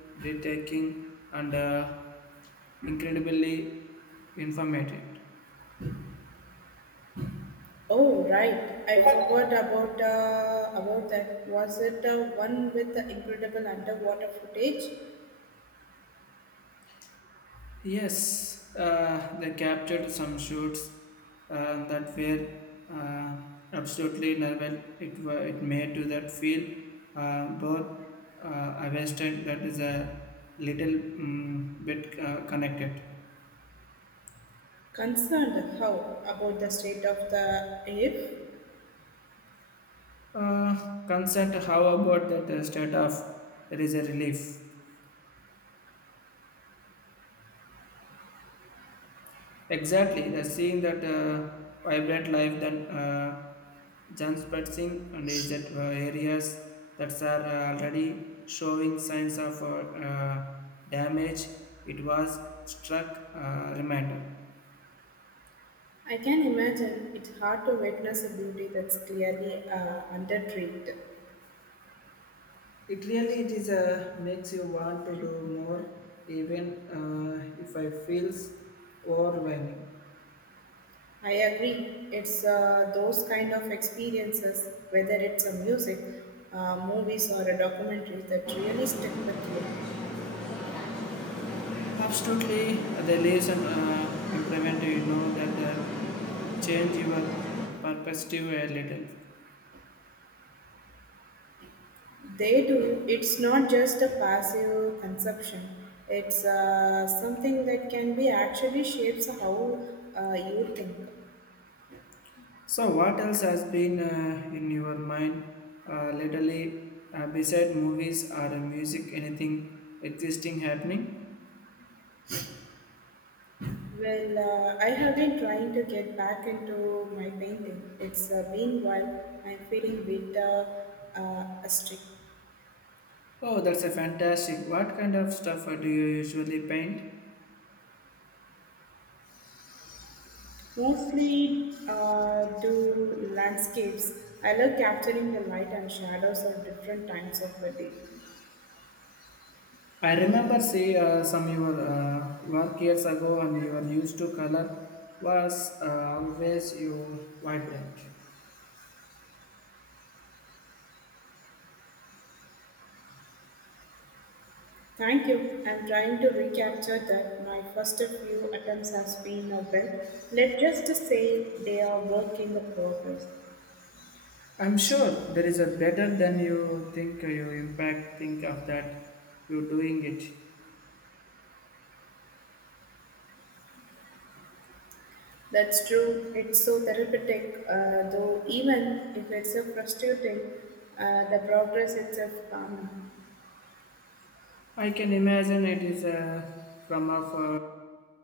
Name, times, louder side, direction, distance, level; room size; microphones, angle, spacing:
voice 1, 0.2-1.0 1.3-2.0 2.9-3.7 4.4-5.0 17.8-20.9 21.5-22.5 22.9-23.5 23.7-26.8 27.1-27.9 28.4-30.1 30.6-33.0 40.3-43.3 43.7-44.5 49.7-51.5 51.8-53.4 54.1-56.6 57.0-60.6 60.9-61.5 61.9-62.4 62.7-64.3 72.9-75.9 76.3-78.5 79.0-79.9 91.9-95.9 96.5-97.4 97.8-99.1 111.0-111.2 112.4-115.5 115.9-116.8 117.1-119.7 120.0-121.1 123.7-123.8 133.4-137.0 139.5-140.7 148.1-148.4 150.0-154.8 155.2-158.1 173.9-174.1 174.6-179.0 179.5-180.3 183.8-183.9 193.1-193.2 194.8-196.6 196.9-197.6, left 2 dB, 45° left, 0.7 m, -29 dB
voice 2, 7.9-8.6 8.9-14.2 14.5-14.7 34.9-37.6 37.9-38.1 55.3-55.5 66.1-67.0 67.4-70.7 81.2-81.8 82.1-84.6 84.9-86.0 86.5-88.9 89.3-89.6 102.2-105.7 106.1-109.8 110.1-110.9 122.3-122.5 123.6-129.1 129.4-130.6 131.1-132.0 140.8-141.5 141.9-144.0 144.4-147.9 165.0-169.9 170.3-173.2 174.8-174.9 185.5-190.4 191.0-192.9, right 2 dB, 45° right, 1.1 m, -28 dB
sound 1, 88.5-97.7, left 1 dB, 5° left, 2.3 m, -35 dB
15.0 x 10.5 x 6.3 m
head